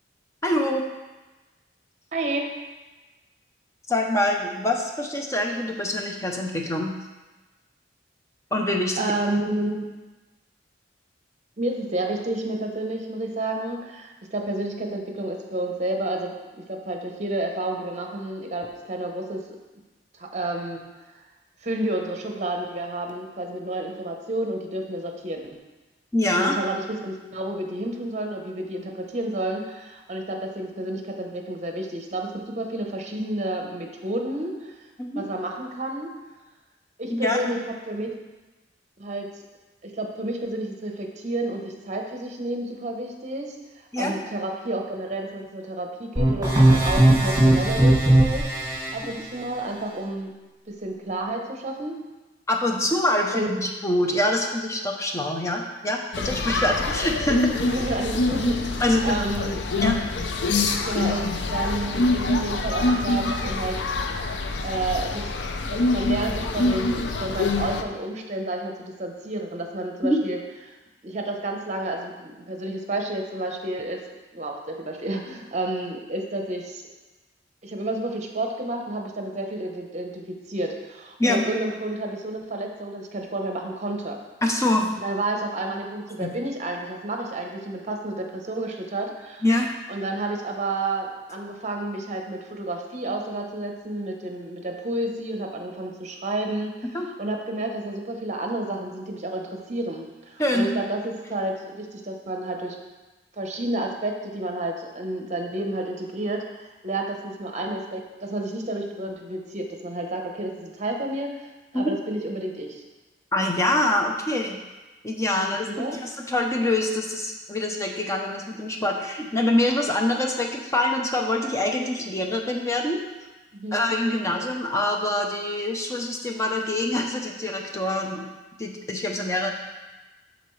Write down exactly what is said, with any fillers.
Hallo, Hi. sag mal, was verstehst du eigentlich unter Persönlichkeitsentwicklung? Und wie wichtig ist das? Ähm, Mir ist es sehr wichtig, mir persönlich, muss ich sagen. Ich glaube, Persönlichkeitsentwicklung ist für uns selber, also ich glaube halt durch jede Erfahrung, die wir machen, egal ob es klein oder groß ist, ta- ähm, füllen wir unsere Schubladen, die wir haben, quasi mit neuen Informationen und die dürfen wir sortieren. Und manchmal, Ja, glaube ich, wissen wir nicht genau, wo wir die hintun sollen und wie wir die interpretieren sollen. Und ich glaube, deswegen ist Persönlichkeitsentwicklung sehr wichtig. Ich glaube, es gibt super viele verschiedene Methoden, was mhm. man machen kann. Ich Ja, persönlich habe für mich halt, ich glaube, für mich persönlich ist Reflektieren und sich Zeit für sich nehmen super wichtig. Ähm, ja, Therapie auch generell, dass man zur Therapie geht oder sich auch einen professionelleren holt, ab und zu mal, einfach um ein bisschen Klarheit zu schaffen. ab und zu mal finde Und ich gut. Ja, das finde ich doch schlau. Ja, ja, bitte sprich weiter. alles gut. Also, Ähm, ja, genau, und dann würde ich auf jeden Fall auch sagen, dass man halt, äh, es ist, man lernt sich von, den, von seinen äußeren Umständen, sag ich mal, zu distanzieren. Und dass man zum mhm. Beispiel, ich hatte das ganz lange, also ein persönliches Beispiel jetzt zum Beispiel ist, wow, sehr viel Beispiel, ähm, ist, dass ich, ich habe immer super viel Sport gemacht und habe mich damit sehr viel identifiziert. Und aus Ja, irgendeinem Grund hatte ich so eine Verletzung, dass ich keinen Sport mehr machen konnte. ach so, Und dann war ich auf einmal an dem Punkt so, wer bin ich eigentlich, was mache ich eigentlich? Und bin fast in eine Depression geschlittert. ja, Und dann habe ich aber angefangen, mich halt mit Fotografie auseinanderzusetzen, mit dem, mit der Poesie und habe angefangen zu schreiben aha, und habe gemerkt, dass da super viele andere Sachen sind, die mich auch interessieren. Und ich schön. glaube, das ist halt wichtig, dass man halt durch verschiedene Aspekte, die man halt in sein Leben halt integriert, lernt, dass nicht nur ein Aspekt, dass man sich nicht dadurch identifiziert, dass man halt sagt, okay, das ist ein Teil von mir, aber das Mhm. bin nicht unbedingt ich. Ah ja, okay. Ja, das finde ich, hast du toll gelöst, dass das, wie das weggegangen ist mit dem Sport. Na, bei mir ist was anderes weggefallen und zwar wollte ich eigentlich Lehrerin werden. Mhm. Äh, im Gymnasium, aber die Schulsystem war dagegen, also die Direktoren, die, ich habe so mehrere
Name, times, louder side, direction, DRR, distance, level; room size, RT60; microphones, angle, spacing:
voice 1, 0.4-0.8 3.9-6.9 8.5-9.1 26.1-26.5 35.0-35.2 37.1-37.4 43.9-44.1 52.5-57.6 58.8-59.2 59.8-60.0 60.5-60.7 70.0-70.2 81.2-81.4 84.4-84.9 86.2-86.3 89.4-89.7 96.9-97.1 100.4-100.7 111.7-111.9 113.3-114.6 115.0-123.0 123.7-128.3 128.6-129.5, left 1 dB, 15° left, 2 dB, 0.7 m, -25 dB
voice 2, 2.1-2.5 9.0-9.9 11.6-19.4 20.2-20.9 21.6-25.4 26.3-34.7 35.1-36.1 37.0-38.2 39.0-39.3 39.8-48.4 48.9-50.3 50.7-52.0 53.3-53.6 57.6-59.6 60.7-63.8 64.6-65.3 65.7-70.4 70.7-70.8 71.0-74.0 74.3-76.8 77.6-84.2 85.0-89.4 89.9-96.7 97.2-102.8 103.4-111.5 111.7-112.8 115.4-116.0 123.5-123.8, right 1 dB, 40° right, 2 dB, 0.9 m, -30 dB
sound 1, 46.2-48.9, right 1 dB, 20° right, 2.0 m, -18 dB
sound 2, 56.1-67.8, left 2 dB, 75° left, 0.5 m, -25 dB
11.5 x 4.0 x 3.2 m, 1.2 s
head